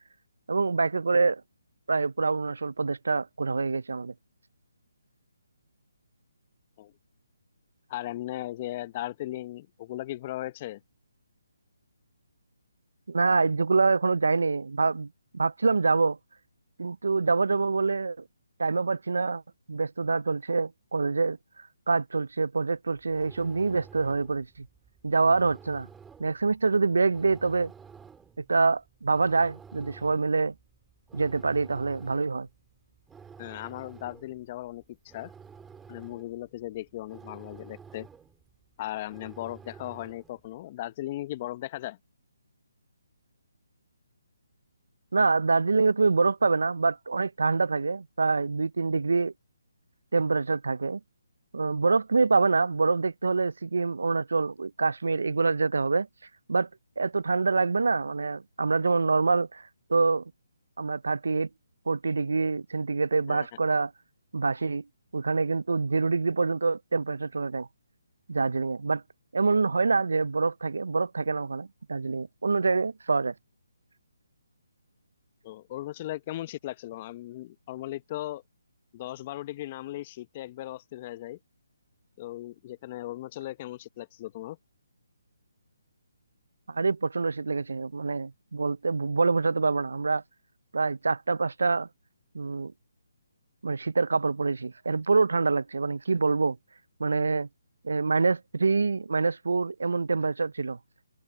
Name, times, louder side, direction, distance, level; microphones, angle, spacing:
voice 1, 0.5-1.4 1.9-4.1 13.1-15.1 15.3-16.2 16.8-18.2 18.6-19.4 19.7-21.4 21.9-24.7 25.0-25.9 26.2-27.7 28.4-30.5 31.1-32.5 45.1-49.3 50.1-51.0 51.5-56.1 56.5-56.7 57.0-60.2 60.8-61.5 61.9-63.9 64.3-64.8 65.1-67.7 68.3-69.0 69.3-73.3 86.7-90.2 90.7-91.9 92.3-92.7 93.6-96.6 97.0-97.5 97.8-100.8, right 4 dB, 75° right, 0.4 m, -26 dB
voice 2, 7.9-10.8 33.4-35.3 35.9-38.1 38.8-42.0 63.3-63.5 75.4-78.4 78.9-81.4 82.2-84.6, left 15 dB, 30° left, 0.9 m, -37 dB
sound 1, 22.9-40.5, right 6 dB, 10° right, 3.2 m, -51 dB
hypercardioid pair, 155°, 0 cm